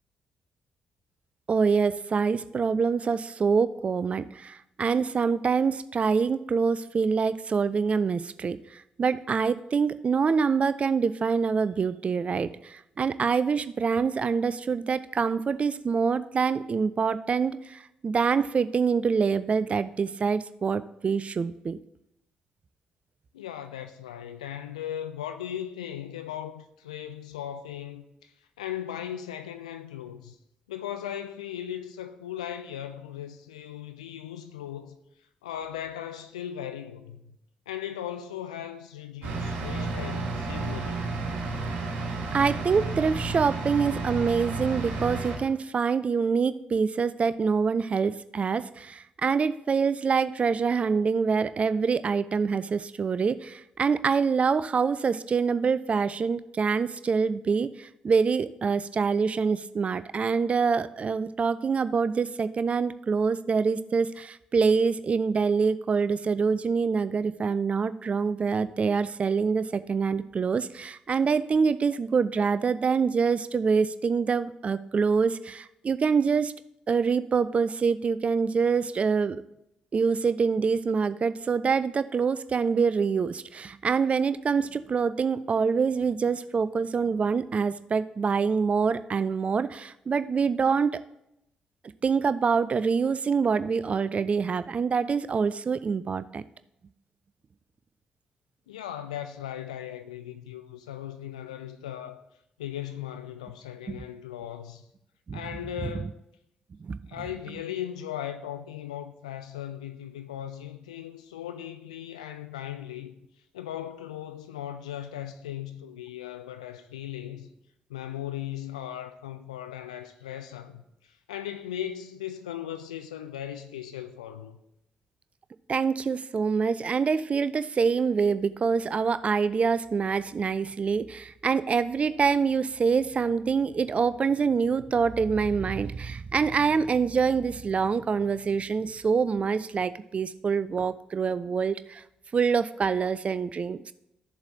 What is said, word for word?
Oh, yes, size problems are so common, and sometimes trying clothes feel like solving a mystery. But I think no number can define our beauty, right? And I wish brands understood that comfort is more than important than fitting into label that decides what we should be. Yeah, that's right. And uh, what do you think about thrift shopping and buying second-hand clothes? Because I feel it's a cool idea to receive, reuse clothes uh, that are still very good. And it also helps reduce waste and save money. I think thrift shopping is amazing because you can find unique pieces that no one else has, and it feels like treasure hunting where every item has a story. And I love how sustainable fashion can still be very uh, stylish and smart. And uh, uh, talking about this second-hand clothes, there is this place in Delhi called Sarojini Nagar, if I'm not wrong, where they are selling the second-hand clothes, and I think it is good rather than just wasting the uh, clothes. You can just uh, repurpose it, you can just uh, use it in these markets so that the clothes can be reused. And when it comes to clothing, always we just focus on one aspect, buying more and more, but we don't think about reusing what we already have, and that is also important. Yeah, that's right. I agree with you. Sarojini Nagar is the biggest market of second-hand clothes. And uh, I really enjoy talking about fashion with you because you think so deeply and kindly about clothes, not just as things to wear, but as feelings, memories, art, comfort, and expression. And it makes this conversation very special for me. Thank you so much. And I feel the same way because our ideas match nicely. And every time you say something, it opens a new thought in my mind. And I am enjoying this long conversation so much, like a peaceful walk through a world full of colors and dreams.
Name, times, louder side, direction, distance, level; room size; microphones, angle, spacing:
voice 1, 1.5-21.8 42.3-76.5 76.9-79.4 79.9-91.0 92.0-96.4 103.9-104.0 105.3-105.4 106.8-107.0 125.7-142.0 142.3-143.9, right 5 dB, 35° right, 0.4 m, -25 dB
voice 2, 23.3-30.4 30.7-35.0 35.4-37.2 37.7-41.2 98.7-102.2 102.6-104.8 105.3-106.2 107.1-113.2 113.5-117.5 117.9-124.6, left 10 dB, 75° left, 0.5 m, -38 dB
sound 1, 39.2-45.4, right 3 dB, 60° right, 1.9 m, -32 dB
14.0 x 7.1 x 2.6 m
figure-of-eight pair, 40°, 4 cm